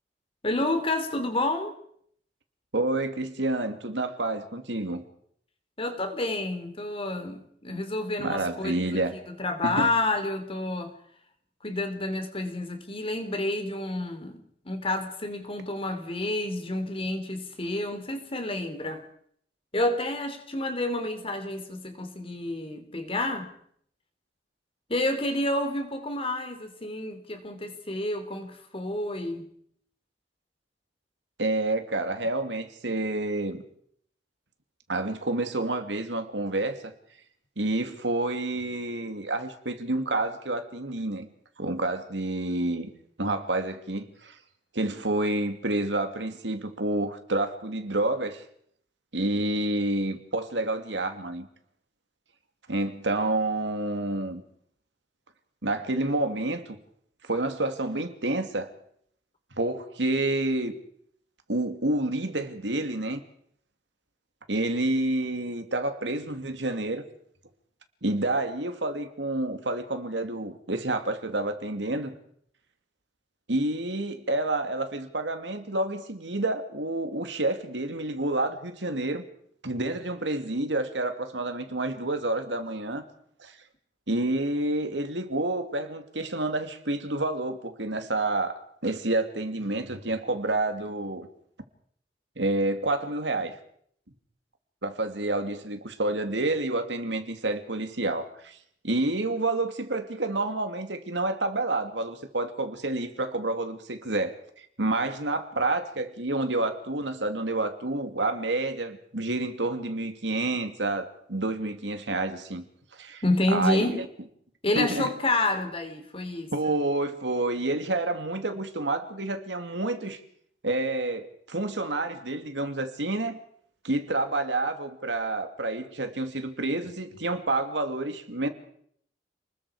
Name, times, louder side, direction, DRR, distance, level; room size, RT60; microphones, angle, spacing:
voice 1, 0.4-1.7 5.8-10.9 11.6-19.0 19.7-23.5 24.9-29.5 113.2-114.0 114.6-116.8, left 2 dB, 30° left, 7 dB, 3.1 m, -29 dB
voice 2, 2.7-5.0 8.2-9.1 9.6-9.9 31.4-33.6 34.9-36.9 37.6-41.3 41.6-42.9 43.2-44.4 44.7-48.4 49.1-51.5 52.7-54.4 55.6-56.8 57.2-58.7 59.5-60.7 61.5-63.2 64.5-67.0 68.0-72.1 73.5-79.2 79.6-83.0 83.4-83.6 84.1-91.3 92.4-93.6 94.8-98.6 98.8-112.6 112.9-113.2 113.5-114.0 114.7-115.1 116.5-120.2 120.6-123.4 123.8-128.5, right 2 dB, 80° right, 7 dB, 2.5 m, -29 dB
29.5 x 20.5 x 5.0 m, 0.66 s
head